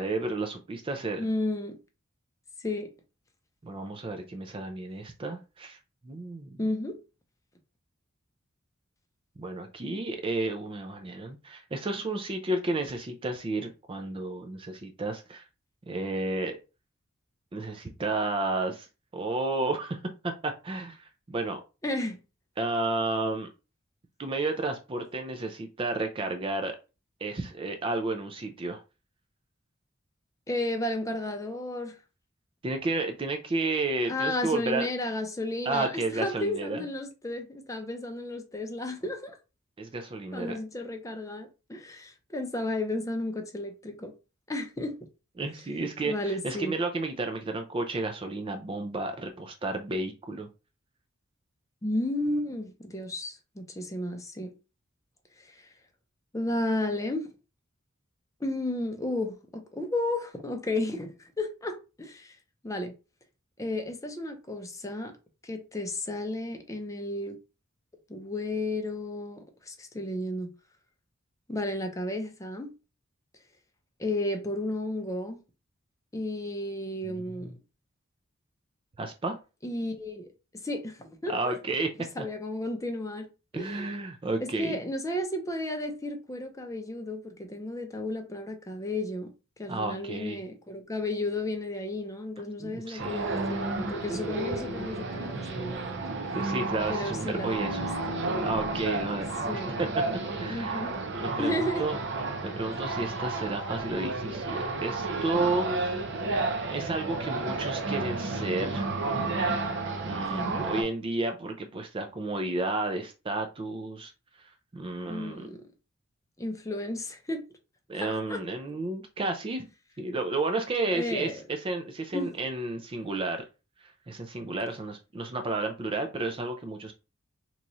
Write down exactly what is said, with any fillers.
Eh, pero la supiste hacer. Mm, sí. Bueno, vamos a ver qué me sale a mí en esta. Mm. Ujú. Bueno, aquí eh, uh, me banearon. Esto es un sitio al que necesitas ir cuando necesitas. eh, necesitas. Oh. Bueno, am, tu medio de transporte necesita recargar es, eh, algo en un sitio. Eh, vale, un cargador. Tiene que, tiene que, tienes Ah, que volver a. gasolinera, Ah, gasolina. que es Estaba pensando en gasolinera. los tres, estaba pensando en los Tesla. Es Cuando has gasolinera. dicho recargar, pensaba ahí, pensaba en un coche eléctrico. Eh, Sí, es que, Vale, es que mira sí. lo que me quitaron. Me quitaron coche, gasolina, bomba, repostar vehículo. Mm, Dios, muchísimas, sí. Vale. Mm, uh, o- uh, ok. Vale. Eh, esta es una cosa que te sale en el cuero. Es que estoy leyendo. Vale, en la cabeza, eh, por un hongo. Y, mm, ¿Aspa? y sí, Ah, ok. no sabía cómo continuar. Ok. Es que no sabía si podía decir cuero cabelludo, porque tengo de tabú la palabra cabello, que al Ah, ok. final viene, cuero cabelludo viene de ahí, ¿no? Entonces no sabía si la podía decir o no, porque se supone que no se pueden decir palabras de animal. Sí, sí, frases Pero es un sí, verbo y vale, eso. está. Ah, ok, no, de Sí. Ujú. Me pregunto, me pregunto si esta será fácil o difícil. Esto es algo que muchos quieren ser mm, hoy en día porque pues te da comodidad, estatus, mm, Mm, influencer. em, em, casi. Sí, Lo, lo bueno es que si es, Eh, es en, si es en, en singular. Es en singular, o sea, no es, no es una palabra en plural, pero es algo que muchos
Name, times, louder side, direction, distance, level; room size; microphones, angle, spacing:
voice 1, 0.0-1.2 3.6-5.8 6.0-6.6 9.4-15.4 15.9-16.6 17.5-18.9 19.1-21.6 22.6-23.5 24.2-26.7 27.2-28.8 32.6-34.9 35.7-36.8 39.8-40.5 45.4-50.5 77.0-77.5 79.0-79.4 81.3-81.9 82.2-82.3 83.5-84.8 89.7-90.4 92.6-93.3 96.3-98.0 98.4-99.9 100.4-100.8 101.2-102.0 102.4-105.7 106.7-108.9 110.0-114.1 114.7-115.5 117.9-119.7 120.0-123.4 124.1-126.9, right 2 dB, 25° right, 0.4 m, -32 dB
voice 2, 1.2-1.8 2.6-2.9 6.6-7.0 21.8-22.2 30.5-32.0 34.1-39.4 40.3-44.1 44.5-44.9 46.0-46.8 51.8-54.5 55.4-55.7 56.3-57.3 58.4-62.3 62.6-62.9 63.6-65.1 65.4-67.4 68.1-70.5 71.5-72.7 74.0-75.4 76.1-77.5 79.6-80.3 80.6-81.6 82.2-83.3 83.5-83.9 84.4-89.3 89.6-96.0 96.9-98.2 99.5-99.8 100.5-100.9 101.4-101.8 110.2-110.7 115.1-115.6 116.4-117.4 117.9-118.4 120.9-121.4 122.1-122.3, left 1 dB, 15° left, 0.6 m, -33 dB
sound 1, 93.0-110.8, right 3 dB, 60° right, 0.7 m, -32 dB
3.0 x 2.3 x 4.0 m
head